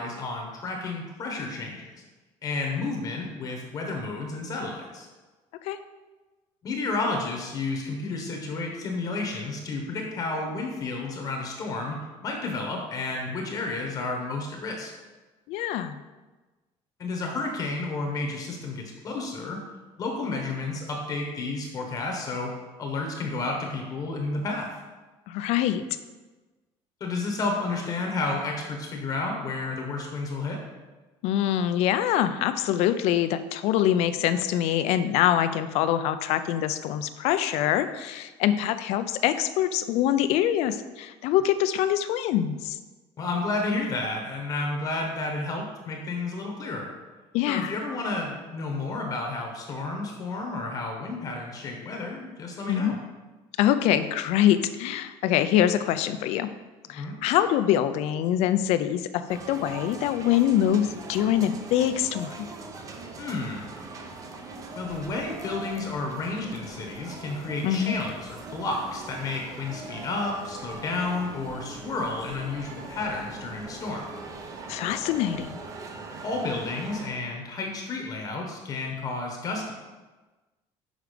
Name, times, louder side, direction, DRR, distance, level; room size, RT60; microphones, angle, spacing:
voice 1, 0.0-1.9 2.4-5.1 6.6-14.9 17.0-19.6 20.0-22.5 22.8-24.7 27.0-30.6 43.2-46.9 47.5-53.0 56.9-57.2 63.2-63.7 64.7-74.1 76.2-79.7, left 3 dB, 30° left, 1 dB, 1.0 m, -31 dB
voice 2, 15.5-16.0 25.3-25.8 31.2-42.8 47.3-47.7 52.7-52.9 53.6-56.5 56.9-62.3 67.6-68.0 74.7-75.6, left 11 dB, 65° left, 11 dB, 0.4 m, -24 dB
sound 1, 59.3-77.1, right 3 dB, 30° right, 0.6 m, -41 dB
6.5 x 4.8 x 5.0 m, 1.2 s
cardioid pair, 170°, 12 cm